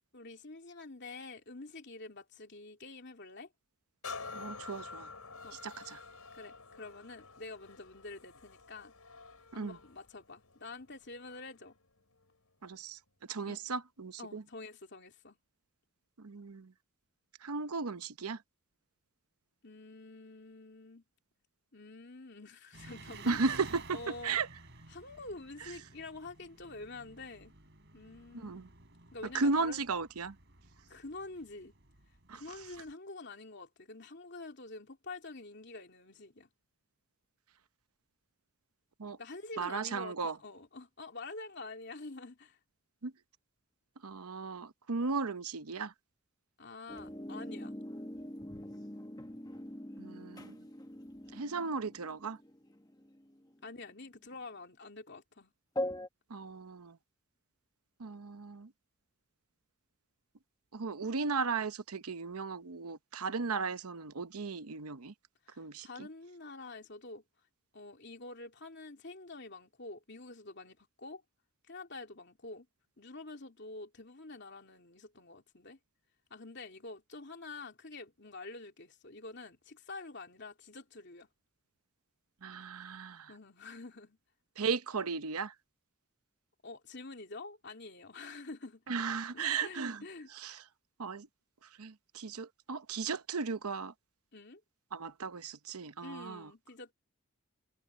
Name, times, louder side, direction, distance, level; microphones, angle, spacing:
voice 1, 0.1-3.5 5.4-5.6 6.3-8.9 9.5-11.8 13.4-13.6 14.2-15.4 19.6-21.0 21.7-23.4 23.9-24.4 24.9-27.5 27.9-28.6 29.1-29.8 30.9-31.7 32.3-36.5 39.2-42.6 45.1-45.2 46.6-47.7 53.6-55.5 65.5-67.2 67.7-71.2 71.7-72.7 73.0-75.8 76.3-81.3 83.3-84.2 86.6-88.8 89.3-90.3 94.3-94.6 96.0-96.9, left 3 dB, 50° left, 3.1 m, -47 dB
sound 1, 4.0-11.6 12.2-12.3, left 4 dB, 85° left, 5.0 m, -49 dB
voice 2, 4.3-5.1 5.6-6.0 9.5-9.8 12.6-13.0 13.3-14.4 16.2-16.7 17.4-18.4 23.3-24.0 24.2-24.5 28.4-28.7 29.3-30.3 32.3-32.4 39.0-39.2 39.6-40.3 43.0-43.1 44.0-45.9 50.0-50.6 51.3-52.4 56.3-57.0 58.0-58.7 60.7-65.1 65.6-66.1 82.4-83.3 84.6-85.5 88.9-90.0 90.4-90.6 91.0-91.3 91.8-93.9 94.9-96.5, right 4 dB, 90° right, 0.9 m, -36 dB
Engine, 22.7-32.9, right 3 dB, 55° right, 3.3 m, -53 dB
sound 2, 46.9-53.6 54.3-54.4 55.8-56.1, left 1 dB, 15° left, 1.2 m, -42 dB
head